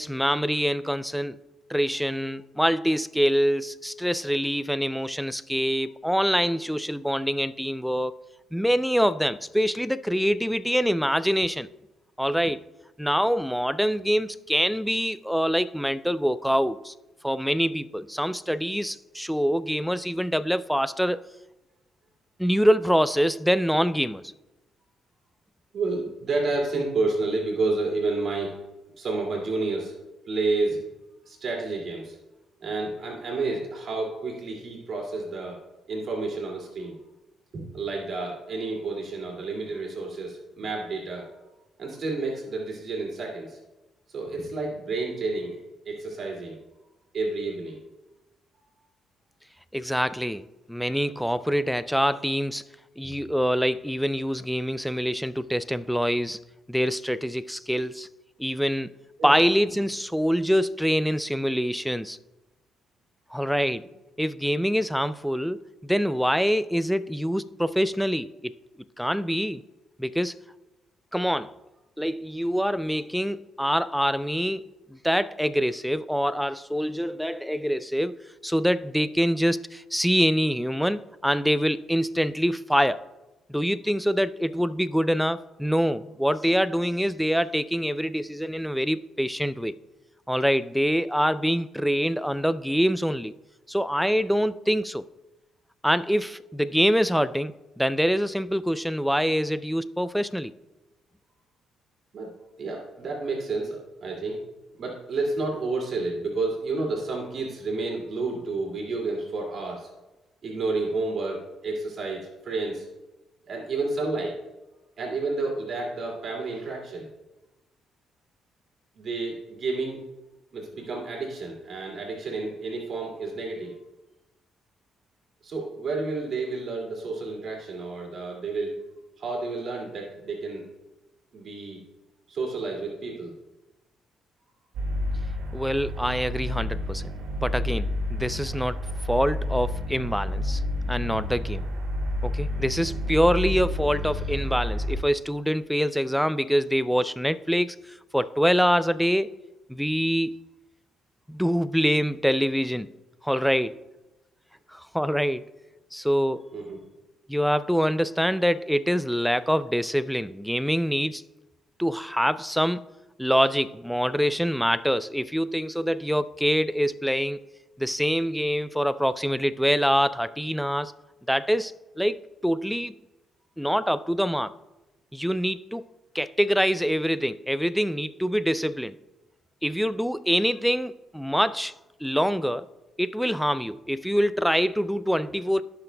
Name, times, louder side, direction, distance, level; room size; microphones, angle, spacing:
voice 1, 0.0-1.4 1.7-11.7 12.2-12.6 13.0-16.9 17.2-21.2 22.4-24.3 49.7-50.4 50.7-52.6 53.0-56.4 56.7-58.1 58.4-58.9 59.2-62.2 63.3-63.8 64.2-68.5 69.0-69.6 70.0-70.3 71.1-71.5 72.0-74.7 74.9-78.2 78.4-83.0 83.5-89.8 90.3-93.3 93.7-95.1 95.8-100.5 135.5-137.0 137.4-138.8 139.1-140.6 140.9-141.6 142.2-147.8 148.1-149.4 149.7-150.4 151.3-152.9 153.2-153.8 154.7-155.5 155.9-156.5 157.3-161.2 161.8-162.8 163.2-167.4 167.8-170.9 171.3-172.9 173.6-174.5 175.1-175.9 176.1-179.0 179.6-181.7 182.0-182.7 183.0-185.6, equal, ahead, 0.3 m, -25 dB
voice 2, 25.7-28.6 29.0-29.9 30.3-30.8 31.3-32.2 32.6-35.6 35.9-37.0 37.5-41.3 41.8-43.6 44.1-45.6 45.8-46.6 47.1-47.8 59.2-59.4 102.1-102.3 102.6-104.4 104.8-109.9 110.4-112.9 113.5-114.3 115.0-117.1 119.0-120.0 120.5-123.7 125.4-128.8 129.2-130.6 131.3-131.8 132.3-133.3 156.5-156.8, right 3 dB, 55° right, 2.2 m, -30 dB
sound 1, 134.7-145.0, left 1 dB, 85° right, 1.7 m, -30 dB
17.0 x 5.9 x 2.2 m
cardioid pair, 90°, 0 cm